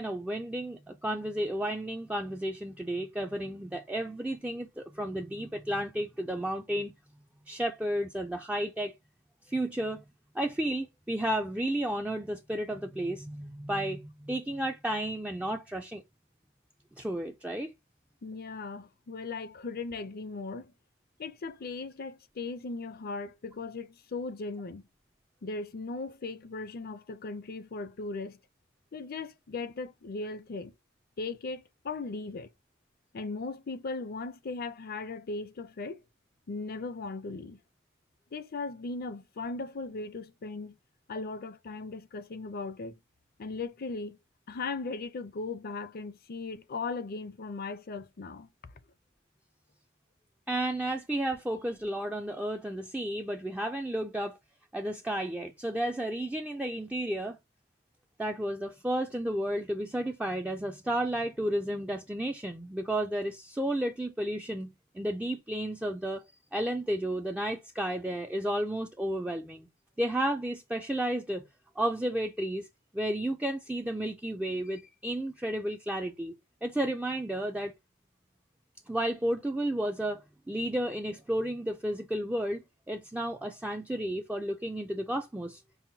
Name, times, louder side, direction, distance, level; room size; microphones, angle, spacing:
voice 1, 0.0-6.9 7.5-8.9 9.5-10.0 10.3-16.0 17.0-17.7 50.5-54.4 54.7-57.4 58.2-66.3 66.5-69.7 70.0-71.4 71.8-72.7 72.9-76.3 76.6-77.7 78.9-85.6, right 1 dB, 5° right, 0.3 m, -32 dB
voice 2, 18.2-20.7 21.2-24.8 25.4-28.4 28.9-30.7 31.2-32.5 33.1-36.0 36.5-37.6 38.3-40.8 41.1-43.0 43.4-44.2 44.5-48.5, left 3 dB, 45° left, 0.5 m, -38 dB
5.5 x 2.2 x 2.7 m
head